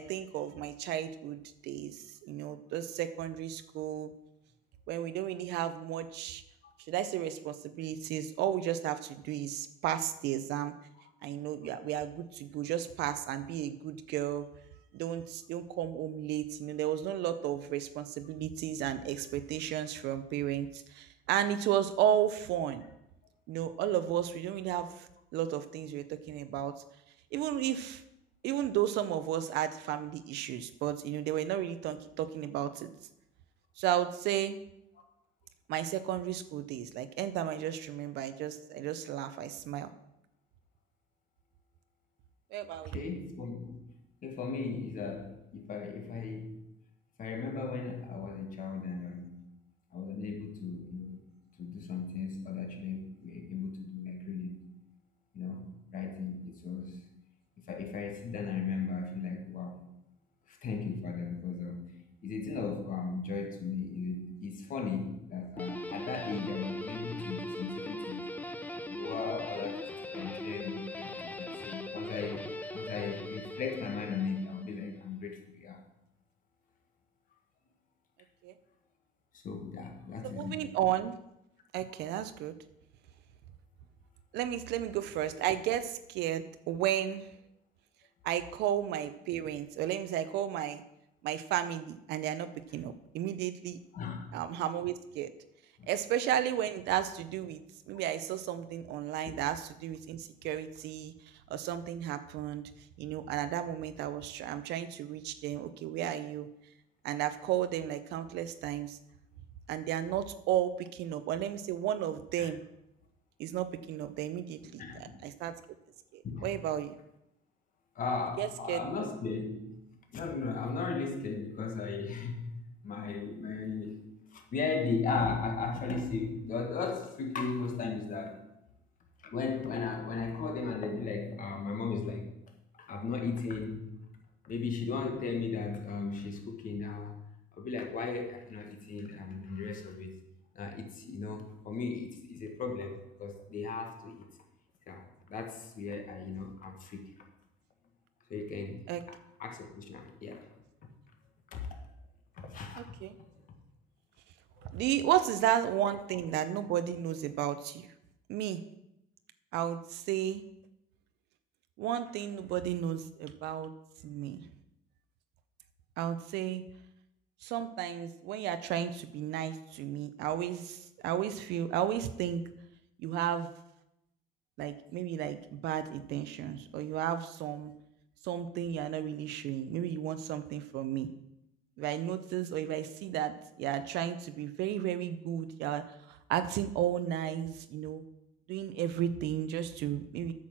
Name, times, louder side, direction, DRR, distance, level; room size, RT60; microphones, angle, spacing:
voice 1, 0.0-4.1 4.9-6.4 6.9-10.7 11.2-14.5 14.9-22.8 23.5-26.7 27.3-28.0 28.4-32.9 33.8-34.6 35.7-39.9 42.5-43.0 78.4-78.5 80.2-81.1 81.7-82.5 84.3-87.3 88.2-90.8 91.2-93.8 94.3-95.3 95.9-97.6 97.9-101.1 101.5-102.6 103.0-106.5 107.0-109.0 109.7-112.6 113.4-114.8 115.2-115.5 116.1-116.9 118.4-119.1 148.9-149.0 152.8-153.1 154.7-157.9 158.3-158.6 159.5-160.4 161.8-163.7 164.0-164.4 166.0-166.6 167.4-172.4 173.0-173.5 174.6-177.7 178.2-181.1 181.8-188.0 188.5-190.3, right 11 dB, 85° right, 10 dB, 0.6 m, -33 dB
voice 2, 42.9-43.8 44.2-46.6 47.2-49.4 49.9-51.2 51.6-54.7 55.3-57.0 57.7-59.9 60.5-61.9 62.2-68.3 68.9-69.9 70.1-75.8 79.3-80.8 93.9-94.3 95.8-95.9 112.4-112.5 114.8-115.0 116.2-116.5 118.0-119.8 120.1-122.6 122.8-128.4 129.2-132.3 132.8-133.9 134.4-137.1 137.5-140.1 140.6-144.3 144.9-147.0 148.3-148.8 149.1-150.5 151.5-151.7 152.4-152.8 154.6-154.7, left 4 dB, 55° left, 4 dB, 1.7 m, -37 dB
Guitar, 65.6-74.9, left 1 dB, 10° left, 0.7 m, -40 dB
8.4 x 6.1 x 7.5 m, 0.82 s
cardioid pair, 110°, 17 cm